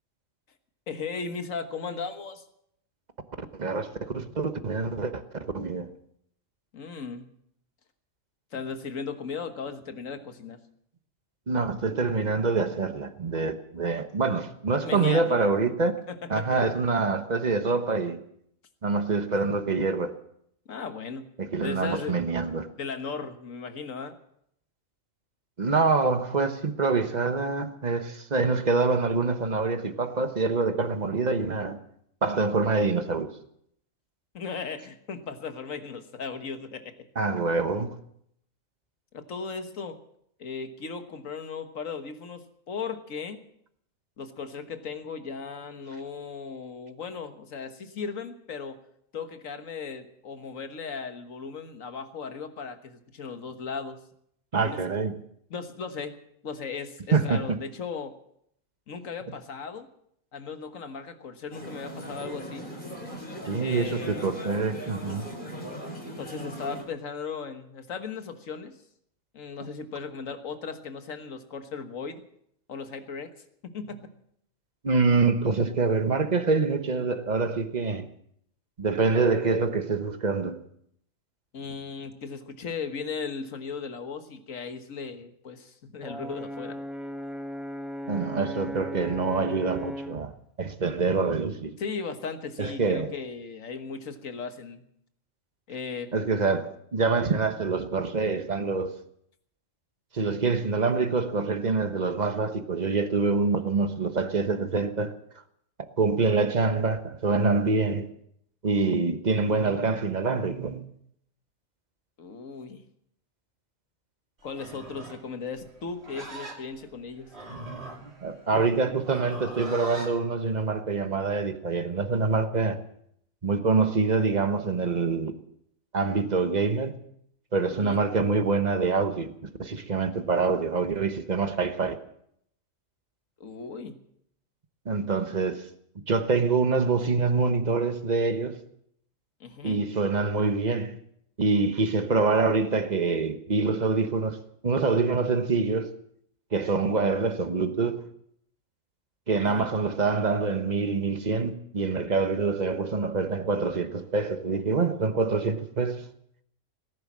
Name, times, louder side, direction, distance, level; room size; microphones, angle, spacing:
voice 1, 0.9-2.4 6.7-7.3 8.5-10.6 14.8-15.5 16.1-16.5 20.7-21.3 21.6-22.2 22.8-24.1 34.3-37.1 39.1-40.0 40.4-43.4 44.2-48.8 49.1-54.0 54.6-54.8 55.5-56.2 56.4-58.1 58.9-59.9 60.3-62.7 63.6-64.3 66.2-68.8 69.3-72.2 72.7-73.3 73.6-74.0 81.5-86.8 91.8-94.8 95.7-96.1 112.2-112.8 114.4-117.3 127.8-128.0 133.4-134.0 139.4-139.9 149.5-149.7, left 5 dB, 85° left, 1.7 m, -37 dB
voice 2, 3.4-5.9 11.5-16.0 16.3-18.2 18.8-20.2 21.4-22.7 25.6-31.8 32.2-33.3 37.2-38.0 54.5-55.2 57.1-57.6 63.5-65.3 74.8-78.1 78.8-80.6 88.1-90.3 90.6-91.8 92.6-93.1 96.1-99.0 100.1-105.1 106.0-108.1 108.6-110.9 117.5-122.8 123.4-125.4 125.9-127.0 127.5-132.0 134.8-135.6 135.9-138.6 139.6-141.0 141.4-144.4 144.6-145.9 146.5-148.0 149.3-156.1, right 4 dB, 35° right, 1.2 m, -26 dB
sound 1, 61.5-66.8, equal, 40° left, 3.7 m, -39 dB
Brass instrument, 86.0-90.2, equal, ahead, 0.7 m, -37 dB
Livestock farm animals working animals, 114.5-120.1, right 1 dB, 50° right, 3.6 m, -42 dB
18.0 x 10.5 x 7.4 m
omnidirectional pair, 1.3 m